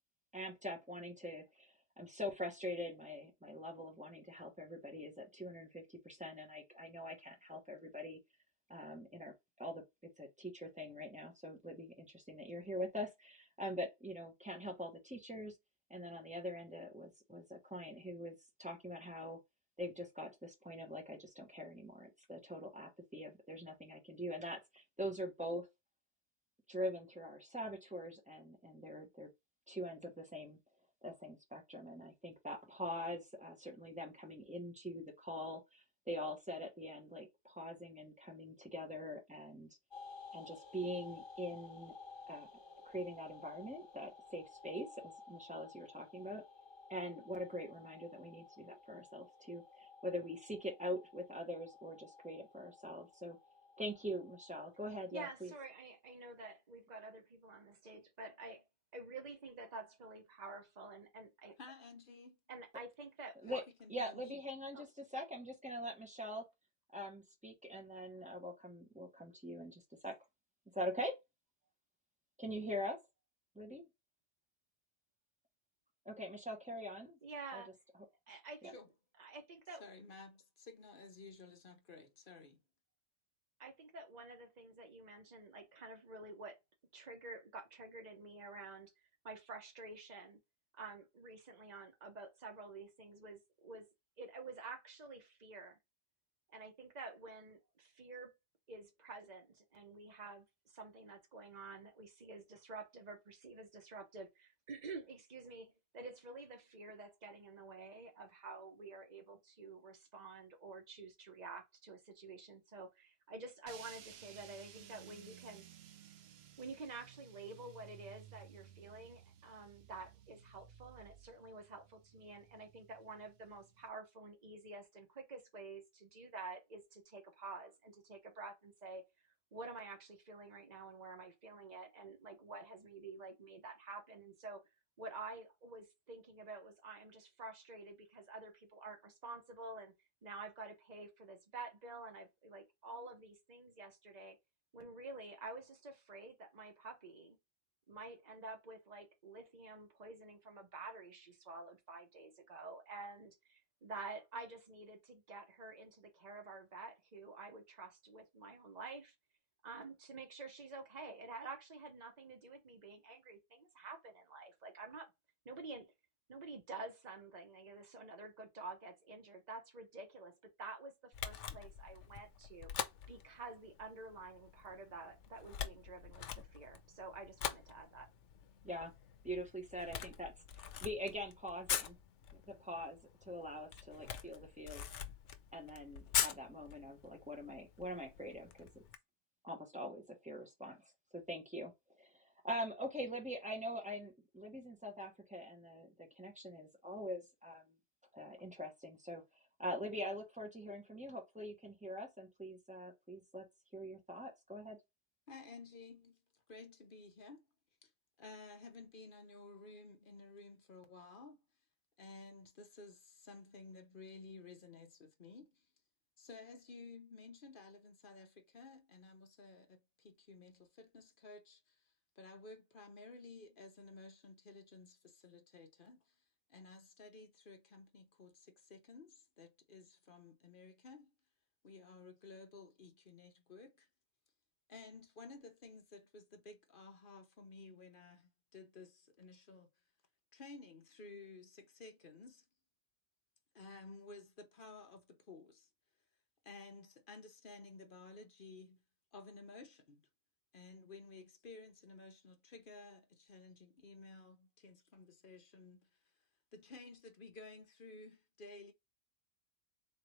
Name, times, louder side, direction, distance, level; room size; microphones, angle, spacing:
voice 1, 0.3-8.2 8.7-9.8 10.2-15.5 15.9-19.4 19.8-25.7 26.7-29.3 29.7-30.6 31.0-39.7 40.3-41.9 42.3-42.5 42.8-46.4 46.9-53.4 53.8-55.5 63.4-63.6 63.9-66.5 66.9-70.2 70.7-71.2 72.4-73.0 73.5-73.8 76.0-77.2 77.5-77.6 78.6-78.7 178.6-178.9 179.2-182.0 182.5-184.8 185.5-188.7 189.4-191.7 192.0-197.7 198.1-199.2 199.6-203.4 203.7-204.8, equal, 5° right, 1.1 m, -44 dB
sound 1, 39.9-55.3, left 5 dB, 25° left, 0.7 m, -56 dB
voice 2, 55.1-58.6 58.9-61.6 62.5-63.6 64.7-64.9 77.2-77.7 78.3-78.8 79.2-79.8 83.6-86.6 86.9-88.9 89.2-90.4 90.8-93.9 94.2-95.8 96.5-98.3 98.7-115.6 116.6-129.0 129.5-134.6 135.0-139.9 140.2-144.4 144.7-147.4 147.9-159.1 159.6-165.1 165.4-165.9 166.3-170.3 170.6-172.7 173.1-178.1, right 3 dB, 40° right, 1.1 m, -50 dB
voice 3, 61.6-62.4 63.5-64.4 78.6-78.9 79.8-82.6 205.3-206.2 206.5-207.4 207.8-207.9 208.2-211.4 212.0-215.6 216.2-221.8 222.2-226.0 226.5-231.1 231.6-233.9 234.7-239.7 240.3-242.4 243.5-245.7 246.4-248.8 249.1-250.1 250.5-255.9 256.5-258.7, left 3 dB, 50° left, 1.0 m, -54 dB
sound 2, 113.7-123.9, right 10 dB, 70° right, 0.8 m, -58 dB
Camera, 171.1-189.0, left 9 dB, 90° left, 0.9 m, -44 dB
3.8 x 3.2 x 3.1 m
omnidirectional pair, 1.2 m